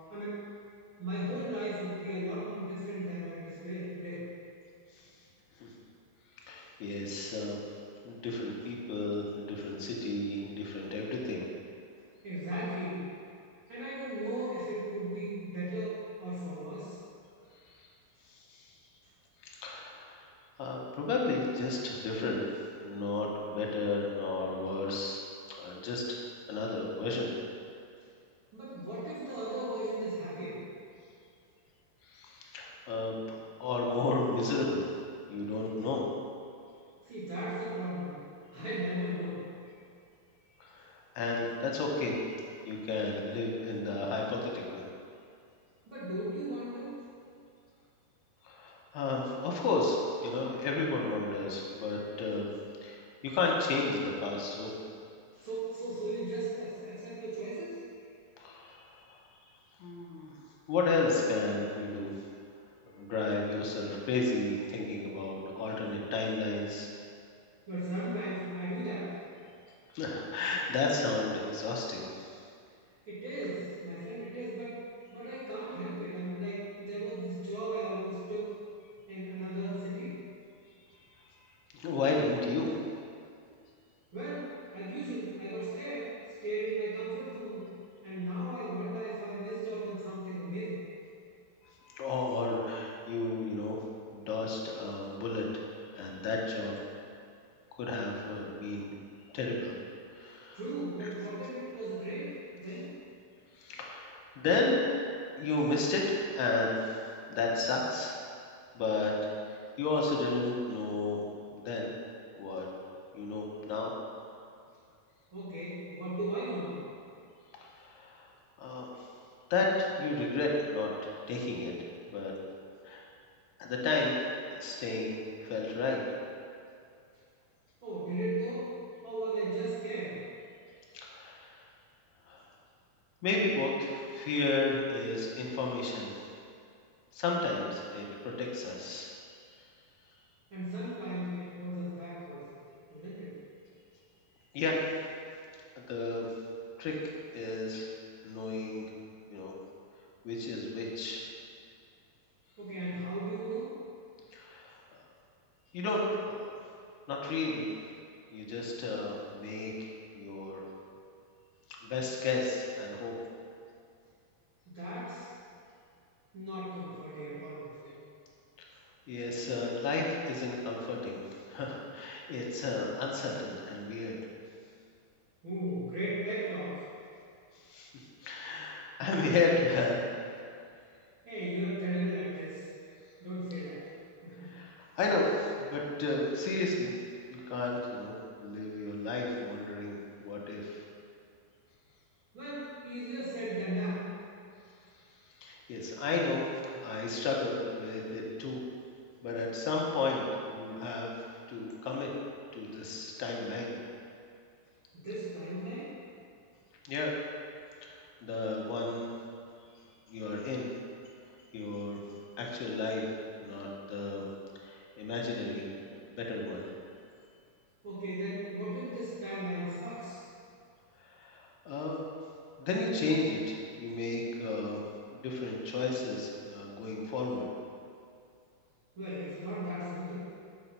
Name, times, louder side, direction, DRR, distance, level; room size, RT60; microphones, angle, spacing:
voice 1, 0.1-0.5 1.0-4.2 12.2-13.0 13.7-17.0 28.5-30.6 37.0-38.2 38.5-39.4 45.9-46.9 55.3-57.7 67.7-69.1 73.1-74.8 75.1-78.5 79.1-80.1 84.1-86.1 86.4-87.7 88.0-90.8 100.5-102.9 115.3-116.8 127.8-128.7 129.0-130.2 140.5-142.6 142.9-143.4 152.6-153.7 164.7-165.3 166.3-168.0 175.4-176.8 181.2-182.7 183.2-183.9 184.2-184.6 192.3-194.0 204.9-205.9 217.8-220.2 229.0-230.2, right 1 dB, 45° right, -12 dB, 1.8 m, -36 dB
voice 2, 6.5-7.6 8.1-11.4 18.5-18.6 19.4-20.3 20.6-22.4 22.8-25.2 25.6-26.2 26.5-27.3 32.1-34.8 35.3-36.0 40.6-44.8 48.4-52.5 52.8-54.7 58.4-59.2 59.8-60.3 60.7-62.1 62.9-66.9 69.9-72.1 81.7-82.7 92.0-93.8 94.1-95.6 95.9-96.7 97.8-98.9 99.3-99.7 100.2-100.6 103.6-104.9 105.4-107.0 107.3-108.2 108.7-109.2 109.8-111.2 111.5-111.9 112.4-112.7 113.1-113.9 117.6-118.3 118.6-118.9 119.5-121.7 122.1-122.3 122.9-123.0 123.6-124.2 124.5-125.2 125.4-126.0 130.9-131.5 132.3-132.4 133.2-136.1 137.1-139.1 144.5-144.8 145.8-146.3 146.8-146.9 147.3-147.9 148.2-148.8 149.3-149.5 150.2-151.2 154.3-154.8 155.7-156.5 157.1-157.6 158.3-159.7 160.1-160.7 161.8-163.1 169.1-171.2 171.5-174.2 177.7-177.9 178.2-180.0 184.4-186.9 187.3-188.1 188.4-190.8 195.4-196.4 196.7-198.6 199.2-201.1 201.5-202.1 202.5-203.7 206.9-207.1 207.9-209.1 210.1-210.7 211.5-212.0 212.4-213.1 213.4-214.3 214.6-216.7 221.2-222.1 222.6-224.8 225.1-227.5, left 3 dB, 85° left, -1 dB, 2.9 m, -33 dB
6.5 x 5.5 x 5.6 m, 2.4 s
omnidirectional pair, 4.6 m